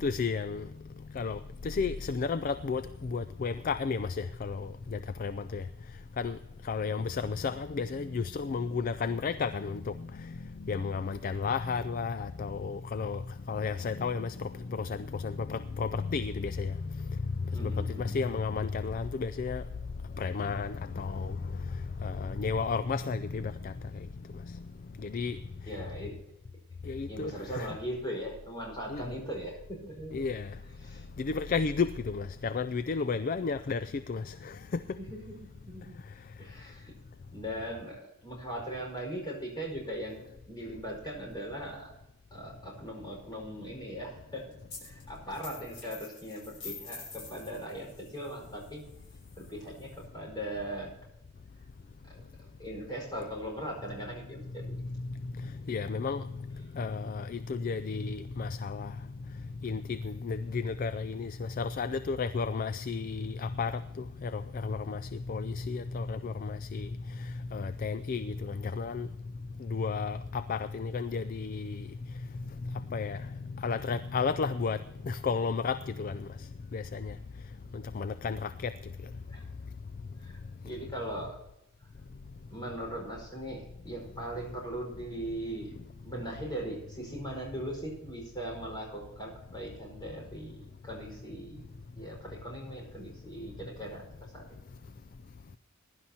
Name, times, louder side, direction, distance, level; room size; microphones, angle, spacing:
voice 1, 0.0-0.7 1.1-5.6 6.2-6.4 6.6-10.3 10.7-13.2 13.5-17.2 17.5-19.6 20.2-21.4 22.0-24.1 25.0-25.4 26.9-27.7 28.9-29.2 30.1-30.5 31.2-34.6 55.4-56.3 56.7-58.9 59.6-63.8 64.2-66.9 67.5-69.1 69.6-71.9 72.7-73.2 73.6-74.8 75.0-76.3 76.7-77.1 77.7-78.7, left 5 dB, 40° left, 0.4 m, -33 dB
voice 2, 17.5-18.2 25.6-26.2 26.9-30.2 30.8-31.1 34.9-36.0 36.4-36.9 37.3-41.9 42.3-44.4 44.8-48.8 49.3-50.9 52.0-54.8 78.2-78.3 79.3-79.5 80.2-81.4 82.5-85.7 86.0-94.1 94.3-94.6, right 1 dB, 20° left, 4.9 m, -40 dB
sound 1, 44.7-45.0 45.3-50.0, left 4 dB, 60° left, 5.9 m, -47 dB
21.0 x 11.0 x 2.9 m
head